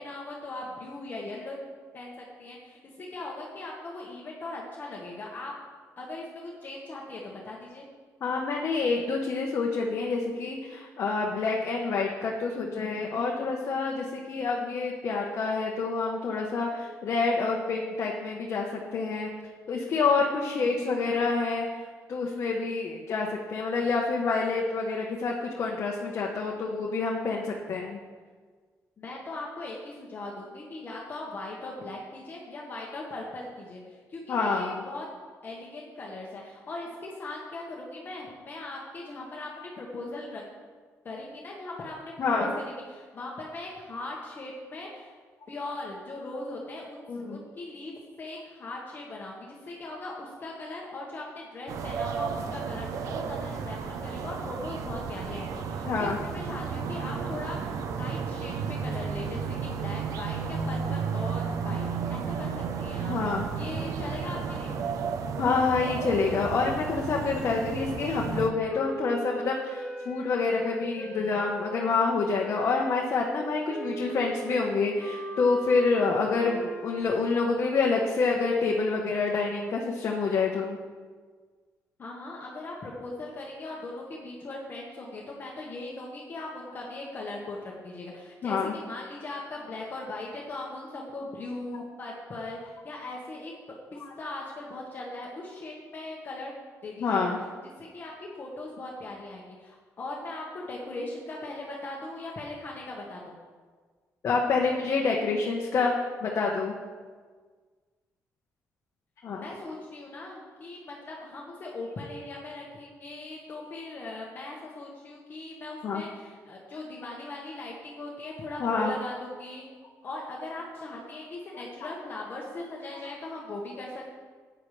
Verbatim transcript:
ना होगा तो आप ब्लू या येलो पहन सकती हैं। इससे क्या होगा कि आपका वो इवेंट और अच्छा लगेगा। आप अगर इसमें कुछ चेंज चाहती है तो बता दीजिए। हाँ, मैंने एक दो चीज़ें सोच रखी हैं, जैसे कि ब्लैक एंड वाइट का तो सोचा है, और थोड़ा सा जैसे कि अब ये प्यार का है तो हम थोड़ा सा रेड और पिंक टाइप में भी जा सकते हैं। तो इसके और कुछ शेड्स वगैरह हैं तो उसमें भी जा सकते हैं, मतलब या फिर वायलेट वगैरह के साथ कुछ कॉन्ट्रास्ट में जाता हो तो वो भी हम पहन सकते हैं। मैं तो आपको एक ही सुझाव दूंगी कि या तो आप व्हाइट और ब्लैक कीजिए या व्हाइट और पर्पल कीजिए, क्योंकि ना ये हाँ। बहुत एलिगेंट कलर्स है। और इसके साथ क्या करूंगी मैं मैं आपके जहां पर आपने प्रपोजल रख करेंगी ना, जहां पर आपने प्रपोज हाँ। करेंगी, वहां पर मैं एक हार्ट शेप में प्योर जो रोज होते हैं उन हम्म। उनकी लीव्स से एक हार्ट शेप बनाऊंगी, जिससे क्या होगा उसका कलर और जो आपने ड्रेस पहना होगा उसका कलर सेम कलर मैच करेगा और फोटोज बहुत प्यारी आएंगी। तो हाँ। इसमें मैं चाहती हूँ कि आप थोड़ा लाइट शेड में कलर ले, जैसे कि ब्लैक वाइट या पर्पल और वाइट, ऐसे कर सकती हैं आप। हाँ। ये चलेगा आपके लिए? हाँ हाँ, ये चलेगा। और मैं थोड़ा सा आपको बता दूँ कि इसके हम लोग हैं तो हम थोड़ा सा मतलब फूड वगैरह का भी इंतजाम अगर वहाँ हो जाएगा, और हमारे साथ ना हमारे कुछ म्यूचुअल फ्रेंड्स भी होंगे, तो फिर अगर उन लो, उन लोगों के लिए भी अलग से अगर टेबल वगैरह डाइनिंग का सिस्टम हो जाए तो। हाँ हाँ, अगर आप प्रपोजल करेंगे और दोनों के म्यूचुअल फ्रेंड्स होंगे तो मैं तो यही कहूंगी कि आप उनका भी एक कलर कोड रख दीजिएगा। जैसे कि हाँ। मान लीजिए आपका ब्लैक और व्हाइट है तो आप उन सबको ब्लू पर्पल या ऐसे एक प- पिस्ता आजकल बहुत चल रहा है उस शेड में कलर दे दीजिएगा, हाँ। जिससे कि आपकी फोटोज बहुत प्यारी आएंगी। और मैं आपको डेकोरेशन का पहले बता दूं या पहले खाने का बता दूं? तो आप पहले मुझे डेकोरेशंस का बता दो। मैं हाँ। सोच रही हूँ ना कि मतलब हम उसे ओपन एरिया में रखेंगे, तो फिर अ, मैं ऐसा सोच रही हूँ कि मैं उसमें हाँ। अ, जो दिवाली वाली लाइटिंग होती है थोड़ा वो हाँ। लगा दूंगी। और अगर आप चाहते हैं कि इसे नेचुरल फ्लावर्स से सजाया जाए तो हम वो भी कर सकते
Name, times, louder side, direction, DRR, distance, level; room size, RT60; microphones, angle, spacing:
voice 1, 0.0-1.6 1.9-5.5 6.0-7.9 29.0-35.1 35.4-40.4 41.0-45.1 45.5-47.9 48.2-63.2 63.5-64.9 82.0-93.5 93.9-96.5 96.8-97.3 97.8-103.4 109.4-119.6 120.0-124.1, left 2 dB, 35° left, -2 dB, 1.4 m, -39 dB
voice 2, 8.2-19.3 19.7-21.7 22.1-28.0 34.3-34.8 42.2-42.5 47.1-47.4 55.8-56.2 63.1-63.4 65.4-80.8 88.4-88.7 91.7-91.8 97.0-97.4 104.2-105.9 106.2-106.7 109.2-109.5 115.8-116.0 118.6-118.9 121.5-121.9, left 4 dB, 55° left, -1 dB, 1.1 m, -27 dB
sound 1, 51.7-68.5, right 6 dB, 80° right, 0.7 m, -33 dB
Wind instrument woodwind instrument, 68.7-72.0 72.4-77.0, right 2 dB, 20° left, 1.5 m, -39 dB
14.0 x 9.0 x 3.3 m, 1.5 s
cardioid pair, 130°, 6 cm